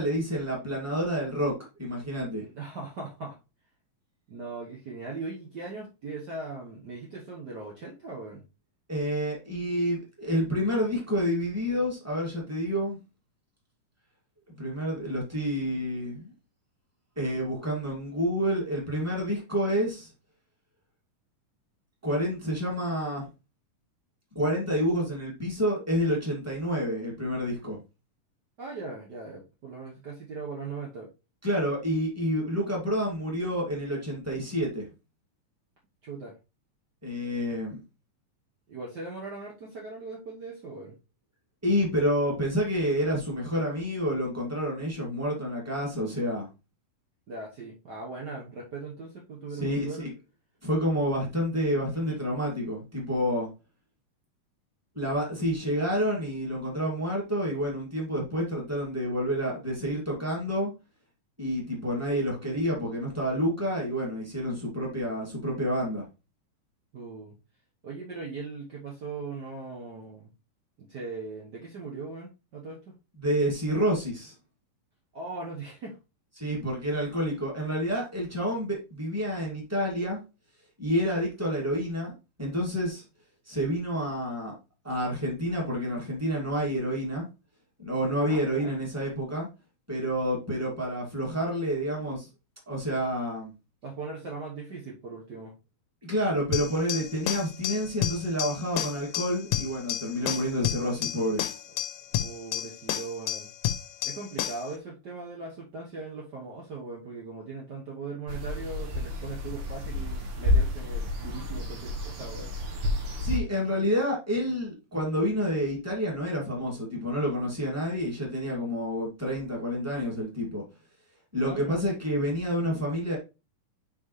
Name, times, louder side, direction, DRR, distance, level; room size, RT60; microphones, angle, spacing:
voice 1, 0.0-2.4 8.9-13.0 14.6-16.3 17.2-20.1 22.0-23.3 24.3-27.8 31.4-34.9 37.0-37.8 41.6-46.5 49.5-50.1 50.6-53.5 55.0-60.7 61.4-66.0 73.2-74.3 76.4-80.2 80.8-82.1 82.4-83.0 83.5-84.5 84.8-87.3 87.8-89.5 89.9-92.3 92.7-93.5 96.0-101.5 113.2-120.6 121.3-123.2, equal, 5° right, -2 dB, 1.9 m, -29 dB
voice 2, 2.4-3.3 4.3-8.4 28.6-31.1 36.0-36.3 38.7-40.9 47.3-50.0 52.1-52.2 66.9-67.3 67.8-70.3 70.8-72.8 75.1-75.9 88.3-88.7 93.8-95.5 102.1-103.5 104.0-112.5 121.5-121.8, right 3 dB, 65° right, -3 dB, 1.0 m, -39 dB
sound 1, 96.5-104.7, left 11 dB, 75° left, 2.0 m, -32 dB
sound 2, 108.3-113.4, left 1 dB, 85° right, 2.9 m, -30 dB
7.0 x 4.6 x 3.2 m, 0.28 s
omnidirectional pair, 3.8 m